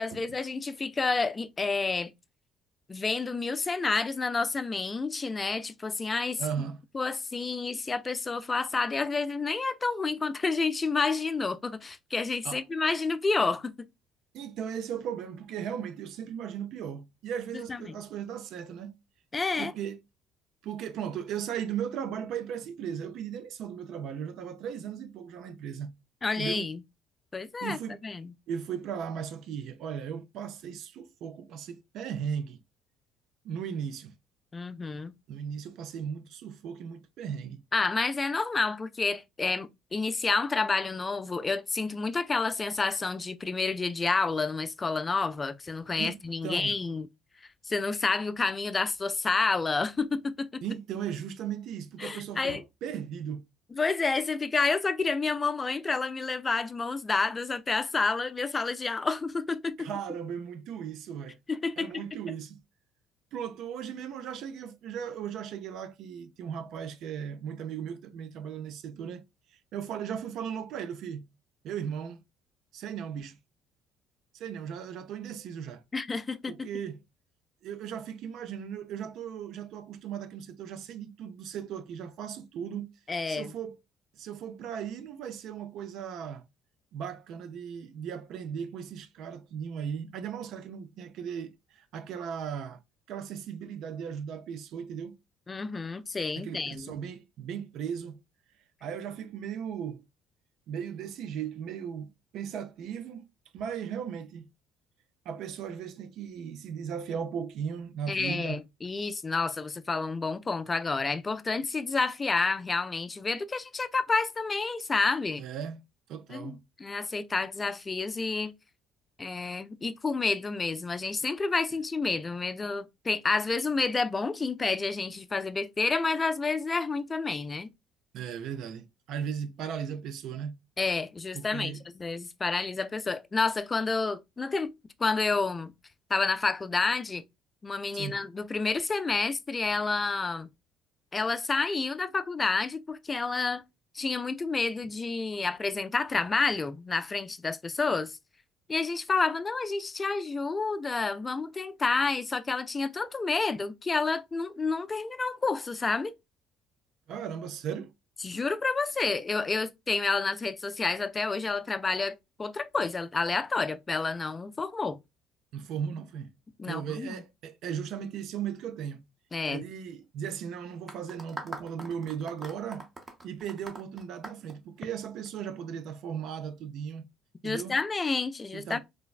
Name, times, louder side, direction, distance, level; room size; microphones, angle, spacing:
voice 1, 0.0-2.1 2.9-6.4 6.9-13.9 17.5-17.9 19.3-19.7 26.2-26.8 27.3-27.8 28.0-28.3 34.5-35.1 37.7-47.1 47.7-50.6 52.0-52.6 53.7-59.9 61.5-62.0 75.9-76.7 83.1-83.5 95.5-96.9 108.1-115.4 116.3-118.5 119.2-127.7 130.8-134.7 135.0-135.7 136.1-137.2 137.6-140.5 141.1-143.6 143.9-148.2 148.7-156.1 158.2-165.0 166.6-167.2 169.3-169.6 177.4-178.8, left 4 dB, 25° left, 0.3 m, -29 dB
voice 2, 6.4-6.8 12.4-12.6 14.3-18.9 19.5-20.0 20.6-26.0 26.4-26.7 27.6-28.0 28.5-32.6 33.4-34.1 35.3-37.6 46.0-46.2 46.4-46.8 50.6-53.4 59.8-61.4 61.8-62.6 63.3-69.2 69.7-71.3 71.6-72.2 72.7-73.4 74.3-75.8 76.5-77.0 77.6-82.9 83.3-83.8 84.1-86.4 86.9-92.8 93.1-95.2 96.4-98.2 98.8-100.0 100.7-103.3 103.5-104.5 105.3-108.6 115.4-115.8 116.1-116.6 128.1-130.6 131.3-131.8 137.9-138.2 157.1-157.9 165.5-166.3 166.6-169.0 169.5-172.9 173.2-177.1 177.4-177.7 178.5-178.8, right 8 dB, 70° right, 0.4 m, -37 dB
Light slow uncomfortable clapping, 170.9-175.3, right 2 dB, 25° right, 0.8 m, -42 dB
3.3 x 2.0 x 2.3 m
supercardioid pair, 80°, 0 cm